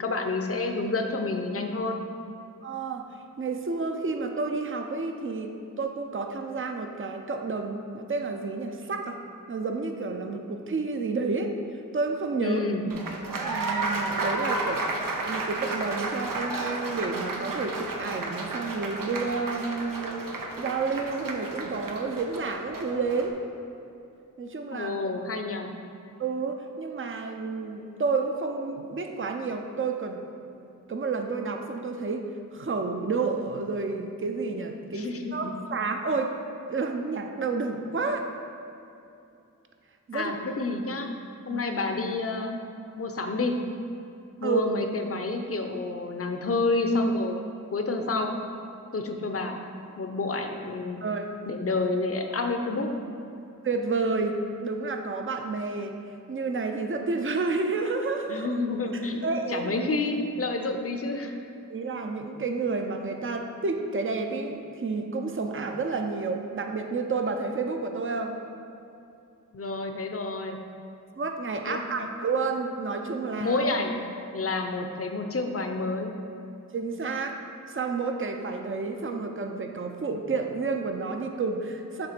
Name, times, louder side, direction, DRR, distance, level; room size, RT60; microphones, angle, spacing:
voice 1, 0.0-2.0 12.4-12.8 24.7-25.7 34.9-35.5 40.1-41.1 41.5-42.5 43.0-43.6 44.4-47.4 47.7-48.3 48.9-49.6 50.0-51.0 51.5-52.9 58.3-61.4 69.5-70.6 71.7-71.8 73.4-74.1 74.3-76.2, left 3 dB, 45° left, 5 dB, 0.6 m, -29 dB
voice 2, 2.6-3.1 3.4-9.2 9.5-11.5 11.9-12.7 13.4-15.0 15.3-20.2 20.6-23.4 24.4-24.9 26.2-30.2 30.9-32.2 32.5-36.3 36.7-38.3 40.1-40.3 41.5-41.6 44.4-44.6 51.0-51.3 53.6-56.0 56.3-58.6 58.9-59.9 61.7-68.4 71.2-73.6 76.7-77.4 77.7-82.1, right 4 dB, 40° right, 4 dB, 0.6 m, -30 dB
Applause, 12.9-23.3, right 2 dB, 80° right, 0.7 m, -32 dB
6.7 x 3.3 x 5.9 m, 2.6 s
wide cardioid pair, 50°, 32 cm